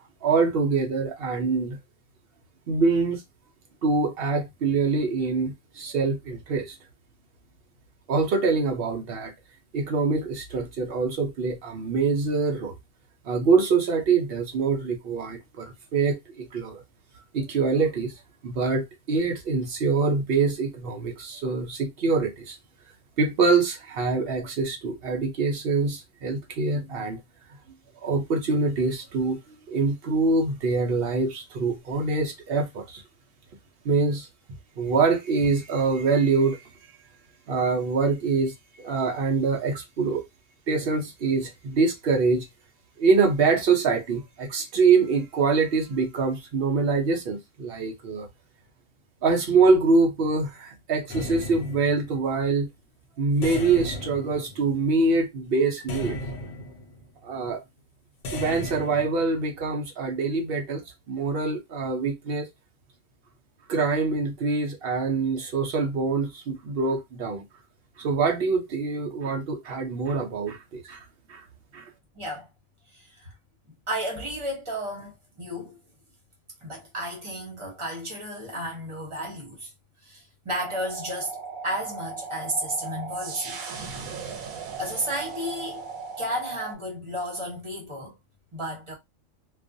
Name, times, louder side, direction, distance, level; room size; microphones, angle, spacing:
voice 1, 0.2-1.8 2.7-3.2 3.8-6.8 8.1-9.3 9.7-12.7 13.3-16.8 17.3-18.1 18.4-22.6 23.2-27.2 28.0-33.0 33.8-34.3 34.8-36.6 37.5-40.3 40.7-42.5 43.0-48.3 49.2-52.7 53.2-56.2 57.2-57.6 58.3-62.5 63.7-67.4 68.0-71.4 71.7-71.9, right 4 dB, 60° right, 0.6 m, -24 dB
sound 1, 51.1-52.4 53.4-55.1 55.9-57.0 58.2-59.1, left 1 dB, 90° left, 1.1 m, -35 dB
voice 2, 72.1-72.5 72.9-73.3 73.9-75.8 76.6-79.7 80.0-83.7 84.8-85.9 86.2-88.2 88.5-88.9, equal, 25° right, 0.8 m, -33 dB
sound 2, 80.5-86.8, right 5 dB, 85° right, 1.1 m, -37 dB
2.4 x 2.2 x 2.5 m
omnidirectional pair, 1.4 m